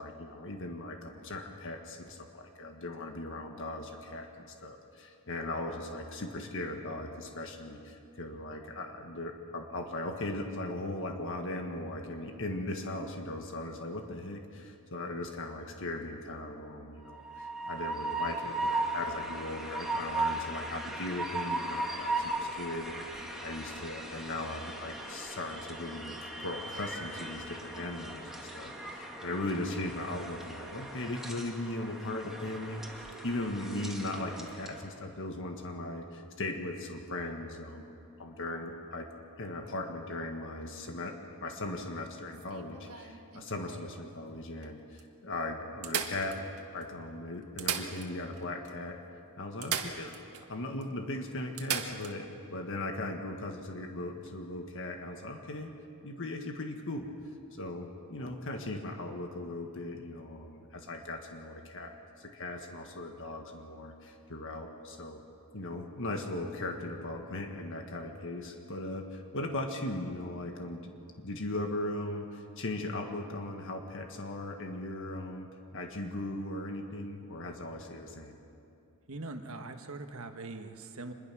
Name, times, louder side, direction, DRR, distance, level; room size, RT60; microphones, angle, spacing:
voice 1, 0.0-32.8 33.2-37.9 38.2-39.1 39.4-46.4 46.7-49.0 49.4-50.2 50.5-55.7 56.0-57.1 57.5-65.2 65.5-70.9 71.2-78.4, left 2 dB, 60° left, 4 dB, 1.6 m, -38 dB
Train, 17.1-34.9, right 2 dB, ahead, 2.5 m, -38 dB
sound 1, 42.3-43.9 44.6-44.7 45.0-45.1 45.8-46.8 47.4-48.4 48.7-48.8 49.6-50.5 50.8-50.9 51.6-52.2 54.1-54.3, right 8 dB, 85° right, 1.7 m, -37 dB
voice 2, 79.1-81.1, right 2 dB, 70° right, 6 dB, 1.3 m, -42 dB
26.0 x 21.5 x 6.1 m, 2.6 s
head